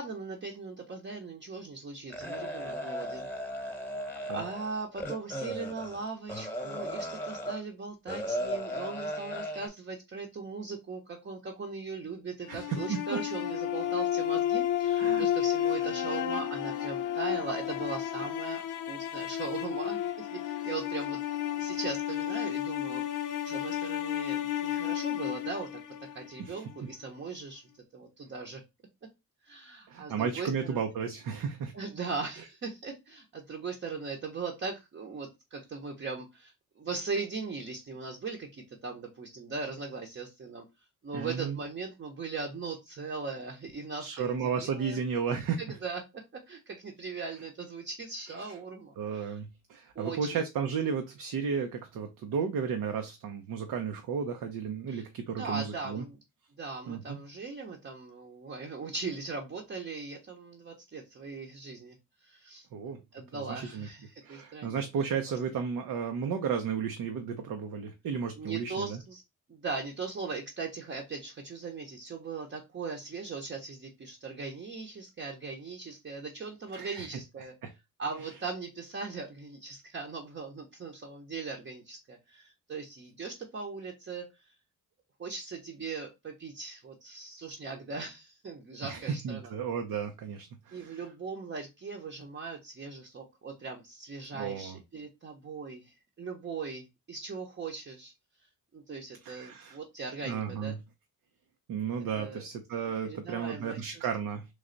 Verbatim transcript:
ладно, мы на пять минут опоздаем, но ничего же не случится. А потом сели на лавочку и что-то стали болтать с ним. И он стал рассказывать про эту музыку, как он, как он ее любит. И как... В общем, короче, он мне заболтал все мозги. Плюс ко всему, эта шаурма, она прям таяла. Это была самая вкусная шаурма. Я вот прям вот сейчас вспоминаю и думаю, с одной стороны, нехорошо было, да, вот так потакать ребенку и самой же вот это вот туда же. А, а мальчик умеет уболтать. Да. А с другой стороны, это было так, вот как-то мы прям воссоединились с ним. У нас были какие-то там, допустим, да, разногласия с сыном. Но mm-hmm. в этот момент мы были одно целое. И нас шаурма вас объединила. Да. Как нетривиально это звучит, шаурма. Uh, а вы, получается, там жили вот в Сирии как-то вот долгое время, раз там в музыкальную школу доходили, или какие-то уроки музыки? Да, да. Да, мы uh-huh. там жили, мы там учились, работали, и я там двадцать лет своей жизни О, отдала. Ну, значит, получается, вы там э, много разной уличной еды попробовали? Или, может, не, не уличной, то, да? Да, не то слово. И, кстати, опять же, хочу заметить, все было такое свежее. Вот сейчас везде пишут органическое, органическое. Да что он там органическое? А вот там не писали органическое, оно было на самом деле органическое. То есть идешь ты по улице, хочется тебе попить вот сушняк, да? Жаркая страна. О, да, конечно. И в любом ларьке выжимают свежий сок. Вот прям свежайший. О. Перед тобой. Любой. Из чего хочешь. Ну, то есть это вот тебе органика, ага. да? Ну это да, то есть это, это прям, наверное, шикарно.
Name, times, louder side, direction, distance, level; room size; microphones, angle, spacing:
voice 1, 0.0-3.3 4.3-23.0 23.4-25.7 26.1-27.6 27.9-28.6 29.4-30.8 31.7-40.6 41.0-45.0 45.6-46.0 46.5-49.3 49.9-50.4 54.9-55.0 55.4-56.2 56.6-62.0 62.2-64.9 68.4-69.2 69.5-77.5 78.0-84.4 85.2-89.5 90.7-98.1 98.7-100.7 101.9-102.4 103.0-104.1, right 4 dB, 35° right, 0.8 m, -39 dB
sound 1, 2.1-7.6 8.1-9.7, equal, 5° left, 1.1 m, -36 dB
sound 2, 12.5-26.6, left 11 dB, 65° left, 0.5 m, -32 dB
voice 2, 12.5-13.2 15.0-15.3 15.6-15.9 26.4-26.6 29.9-31.7 41.1-41.6 44.0-45.8 49.0-56.0 56.9-57.2 62.7-63.0 63.3-63.9 64.2-69.0 76.7-77.1 77.6-77.7 88.8-91.0 94.3-94.8 99.2-99.8 100.2-100.7 101.7-104.4, right 6 dB, 75° right, 0.7 m, -33 dB
3.2 x 2.3 x 3.8 m
cardioid pair, 85°, 34 cm